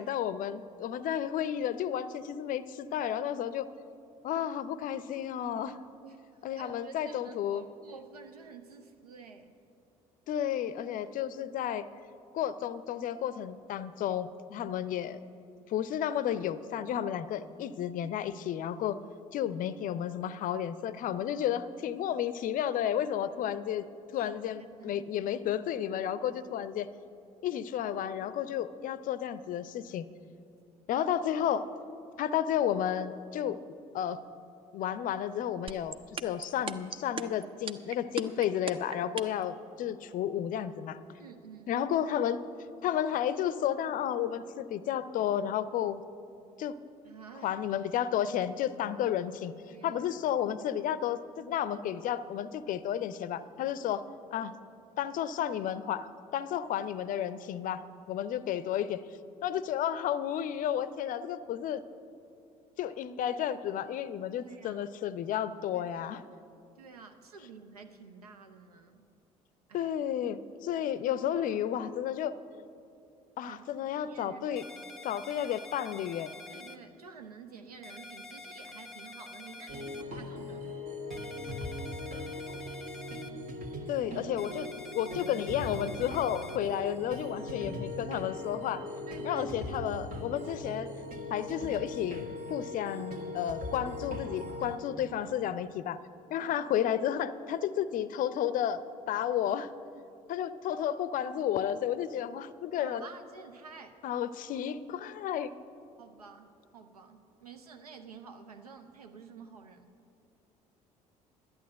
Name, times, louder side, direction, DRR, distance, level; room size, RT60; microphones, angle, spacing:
voice 1, 0.0-3.7 4.2-5.8 6.4-7.6 10.3-11.9 12.3-15.2 15.7-19.0 19.3-23.9 24.1-26.9 27.4-30.1 30.9-31.6 32.2-33.6 33.9-34.2 34.7-41.0 41.7-42.4 42.8-46.0 46.6-46.7 47.4-49.5 49.8-54.1 54.3-54.5 55.0-59.0 59.4-61.8 62.8-66.2 69.7-72.3 73.4-74.7 75.0-76.3 83.9-84.7 84.9-88.8 89.2-90.9 91.3-96.0 96.3-98.8 99.1-99.7 100.3-103.1 104.0-105.5, left 10 dB, 45° left, 14 dB, 0.5 m, -32 dB
voice 2, 6.6-9.5 24.1-24.3 24.8-25.1 39.3-39.4 41.2-41.7 47.0-47.6 49.7-50.0 64.4-64.8 65.7-66.1 66.8-69.1 69.7-69.9 73.4-73.6 74.0-74.4 76.3-80.7 89.1-89.8 96.4-96.5 102.8-104.0 106.0-109.9, right 5 dB, 80° right, 8 dB, 0.7 m, -50 dB
sound 1, 35.7-39.5, right 5 dB, 30° right, 0.6 m, -35 dB
sound 2, 74.6-76.8 77.8-80.0 81.1-83.3 84.4-86.6, left 2 dB, ahead, 0.9 m, -47 dB
sound 3, 79.7-94.8, left 2 dB, 50° right, 1.6 m, -39 dB
11.5 x 9.1 x 7.6 m, 2.6 s
figure-of-eight pair, 55°, 19 cm